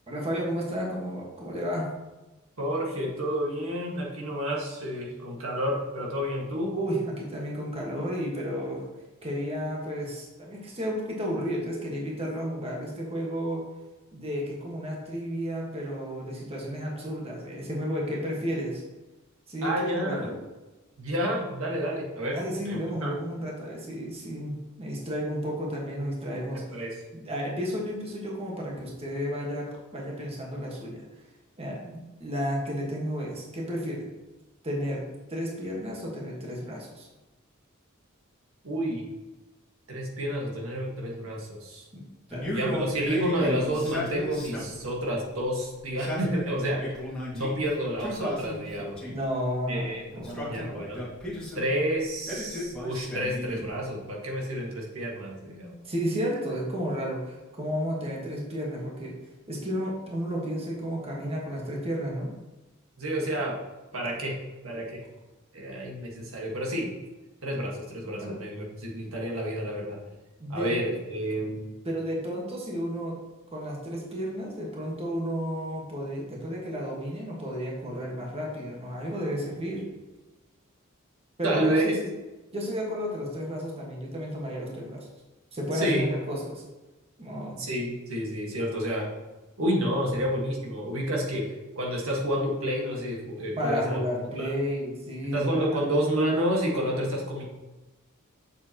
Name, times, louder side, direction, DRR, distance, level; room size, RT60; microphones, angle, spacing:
voice 1, 0.1-1.9 6.7-8.8 9.2-13.6 14.1-18.8 19.5-20.4 22.3-26.8 27.1-31.0 31.6-34.1 34.6-35.0 35.3-37.1 42.3-42.5 49.1-49.9 50.1-50.7 55.8-59.1 59.5-62.3 68.2-68.4 70.4-70.7 71.8-73.2 73.5-79.8 81.4-82.0 82.5-85.1 85.5-86.6 87.2-87.6 93.6-95.9, equal, 30° right, -2 dB, 1.6 m, -32 dB
voice 2, 2.6-6.7 19.6-20.3 21.0-22.4 22.6-23.1 26.7-27.0 38.6-39.0 39.9-41.9 42.5-46.8 47.3-49.0 49.7-50.2 50.5-51.0 51.5-55.8 63.0-63.6 63.9-64.4 64.6-65.0 65.5-66.9 67.4-70.0 70.5-71.7 81.4-82.0 85.7-86.1 87.6-89.1 89.6-91.4 91.8-94.0 94.4-94.5 95.3-97.4, equal, 75° right, -2 dB, 1.7 m, -29 dB
Male speech man speaking, 42.3-44.9 45.8-47.6 48.0-49.3 50.1-51.7 52.3-53.8, left 1 dB, 5° left, 2.1 m, -34 dB
7.4 x 6.9 x 3.0 m, 1.1 s
head